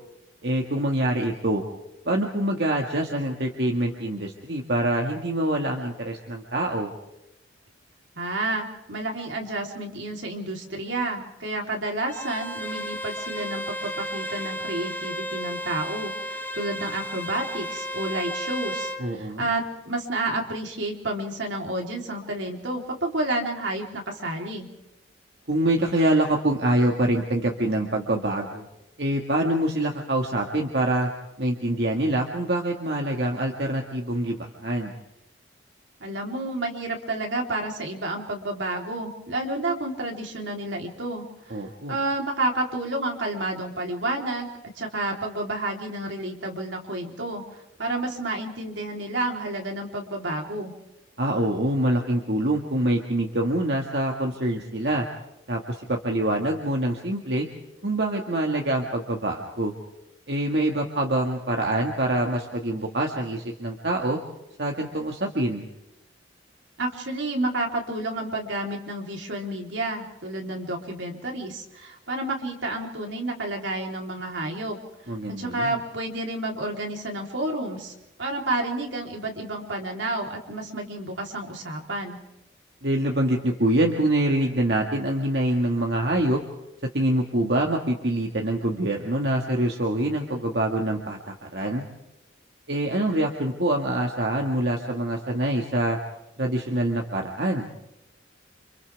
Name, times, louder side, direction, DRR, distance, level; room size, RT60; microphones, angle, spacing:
voice 1, 0.4-1.6 2.1-6.9 19.0-19.5 25.5-28.7 29.0-31.1 31.4-34.9 41.5-42.0 51.2-55.1 55.5-57.5 57.8-59.7 60.3-64.2 64.6-65.6 75.1-75.7 82.8-86.4 86.9-91.8 92.7-96.0 96.4-97.7, right 1 dB, 60° right, 1 dB, 2.0 m, -25 dB
voice 2, 8.2-24.7 36.0-41.6 41.9-44.5 44.8-47.4 47.8-50.7 66.8-74.8 75.3-82.2, right 2 dB, 80° right, 0 dB, 3.8 m, -30 dB
Bowed string instrument, 12.1-19.0, equal, 10° left, 1.2 m, -33 dB
29.5 x 27.0 x 3.6 m, 0.89 s
head